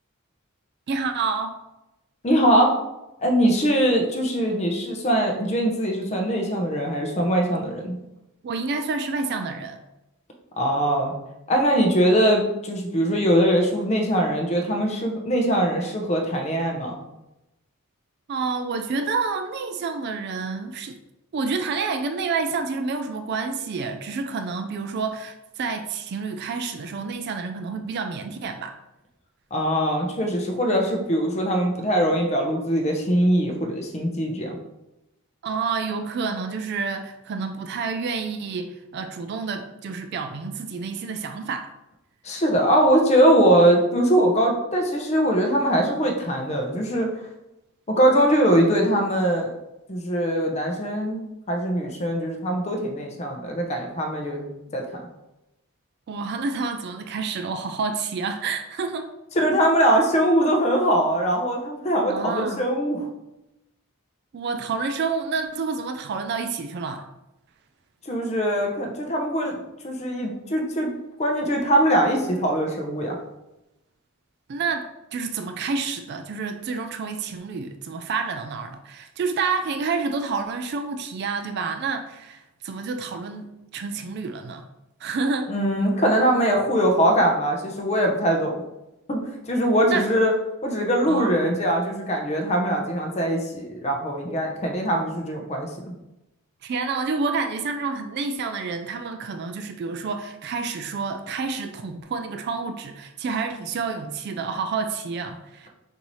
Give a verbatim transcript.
你好。你好，哎，你是就是你是算，你觉得你自己是算内向的人还是算外向的人我应该算是外向的人。啊？哎，那你觉得就是比如说有的人说内向人，觉得他们适合内向人适合谈恋爱吗？嗯、我觉得内向的人是，我觉得谈恋爱跟内外向其实没有什么关系，只是可能比如说在情侣开始的时候，内向的人可能会比较腼腆吧。啊，确实是，或者是比如说他们不太容易表露自己的心意或者心迹这样。哦，有可能就是可能不太愿意呃主动的，就是表明自己内心的想法。是的啊，我觉得我，比如说我高，但其实我觉得他们还是会谈的。就是我高中就有一对，他们就是男生还是女生，就是他们都挺内向的，但感觉他们就在谈。哇，那他们怎么开始了？我好好奇啊。就是他们俩生物都很好，然后他们俩会讨论啊，生物，我讨论生物，那最后怎么讨论到一起去了？就是可就他们会就是一就就关键就是他们俩一起讨论生物呀。那就是怎么开始的？就是最终成为情侣，怎么发展到那儿的？就是大家可以一开始都讨论生物题呀，对吧？那怎么就讨论成情侣了呢？嗯，可能他们也互有好感吧，其实我也不太懂，就是我只那是我只是个路嗯，人，这样就是感觉他们俩经常在一起，然后应该肯定他们就是这种关系的。天呐，就我感觉像这种很内向的人，他们可能就是比如说开始说开始捅破那个窗户纸，其实还是挺需要勇气的。我好好奇啊。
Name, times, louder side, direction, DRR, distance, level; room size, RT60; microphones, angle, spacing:
voice 1, 0.9-1.6 8.4-9.8 18.3-21.0 21.3-28.7 35.4-41.7 56.1-59.1 62.1-62.6 64.3-67.0 74.5-83.5 83.7-84.7 85.0-85.5 89.9-90.1 91.1-91.5 96.6-105.7, right 4 dB, 50° right, 7 dB, 0.3 m, -29 dB
voice 2, 2.2-2.8 3.2-8.0 10.6-11.1 11.5-17.0 29.5-34.6 42.2-47.1 47.9-49.5 49.9-55.0 59.3-63.1 68.1-69.6 69.8-70.9 71.2-73.2 85.5-88.5 89.1-90.3 90.6-95.9, right 1 dB, 30° left, 1 dB, 0.6 m, -22 dB
5.4 x 2.7 x 3.0 m, 0.93 s
head